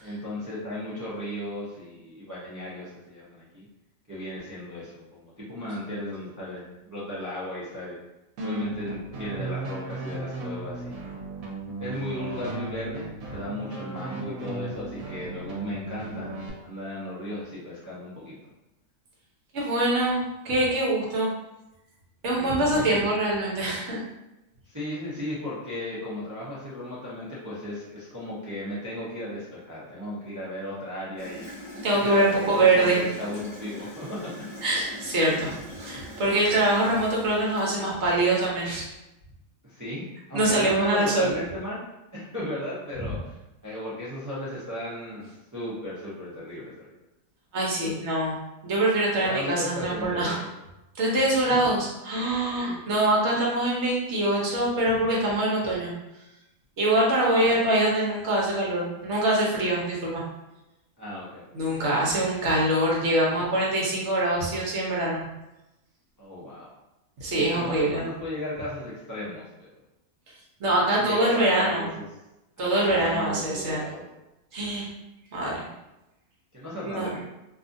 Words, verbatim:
Entonces hay muchos ríos y, y balnearios que se llaman aquí, que viene siendo eso, como tipo manantiales donde sale, brota el agua y sale. Obviamente viene de las rocas y de las cuevas y es muy un lugar muy verde, se da mucho el mango y todo eso, así que luego me encanta andar en los ríos y pescando un poquito. Qué bueno, qué, qué gusto. Es un buen pasatiempo realmente. Sí, sí, sí, porque como trabajo así remotamente, pues es, es como que me tengo que ir a despertar, tengo que ir a ver otra área y Tengo que ver un poco verde, es aburrido. cierto. Porque el trabajo remoto creo que nos hace más pálidos también. Sí, No aunque no salimos al sol. necesariamente mal, ¿verdad? Pero, pero porque esos soles están súper, súper terribles ahorita. Ay, sí, no. Yo prefiero estar ¿A en mi dónde tú casa, estás no por ahorita? nada. treinta y ocho grados. ¡Ah! No, acá estamos en veintiocho, pero porque estamos en otoño. Igual Paraguay es el país donde nunca hace calor. Nunca hace frío, disculpa. Ah, ok. Nunca hace un calor. Llegamos a cuarenta y cinco grados, sí o sí en verano. Oh, wow. Sí, es Bueno, horrible. uno puede llegar a casos extremos, pero No, acá todo el llegar a verano. veces Todo el verano hace, o sea. demasiado. Madre. Que no sea tan No. terrible.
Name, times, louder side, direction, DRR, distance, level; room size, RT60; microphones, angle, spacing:
voice 1, 0.0-3.7 4.1-8.0 8.4-11.0 11.8-16.3 16.6-18.4 22.3-22.9 24.7-31.5 31.9-34.4 39.6-41.8 42.1-43.4 43.6-46.9 47.8-48.2 49.1-50.5 52.6-52.8 57.2-57.6 61.0-62.1 66.2-66.7 67.3-69.7 71.0-72.0 72.6-74.0 76.5-77.2, left 1 dB, 30° right, -9 dB, 0.3 m, -35 dB
sound 1, 8.4-16.5, right 2 dB, 80° right, 1.1 m, -36 dB
voice 2, 19.5-21.3 22.2-24.0 31.8-33.0 34.6-38.9 40.3-41.3 43.1-43.2 47.5-48.4 48.6-50.4 51.0-55.9 56.8-60.2 61.5-65.2 67.2-68.0 70.6-71.9 72.6-73.9 74.5-74.9 75.3-75.6 76.8-77.1, right 1 dB, 60° right, -4 dB, 1.0 m, -24 dB
Gurgling / Toilet flush, 31.2-38.3, left 1 dB, 35° left, 0.9 m, -41 dB
2.7 x 2.4 x 2.5 m, 0.96 s
omnidirectional pair, 1.4 m